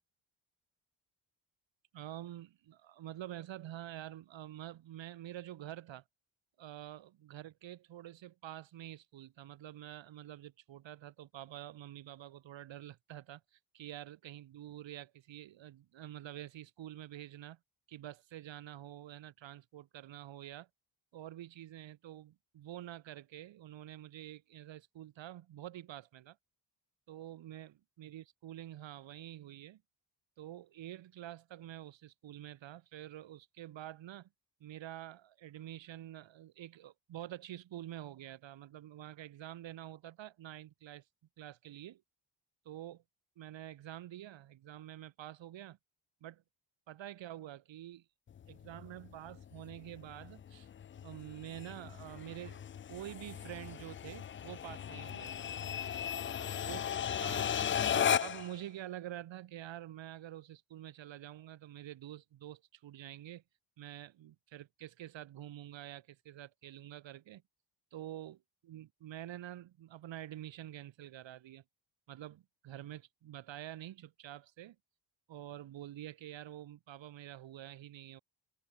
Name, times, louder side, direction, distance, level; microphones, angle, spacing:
voice 1, 1.9-6.0 6.6-17.6 17.9-20.7 21.1-26.4 27.1-29.8 30.4-34.3 34.6-41.0 41.4-42.0 42.6-43.0 43.4-45.8 46.2-46.4 46.9-48.1 48.5-50.7 51.0-52.6 52.9-55.3 56.6-56.8 57.1-57.5 57.9-63.4 63.8-67.4 67.9-71.6 72.1-74.8 75.3-78.2, right 12 dB, 75° right, 2.2 m, -47 dB
sound 1, 48.3-58.6, left 9 dB, 30° left, 0.3 m, -37 dB
cardioid pair, 150°, 46 cm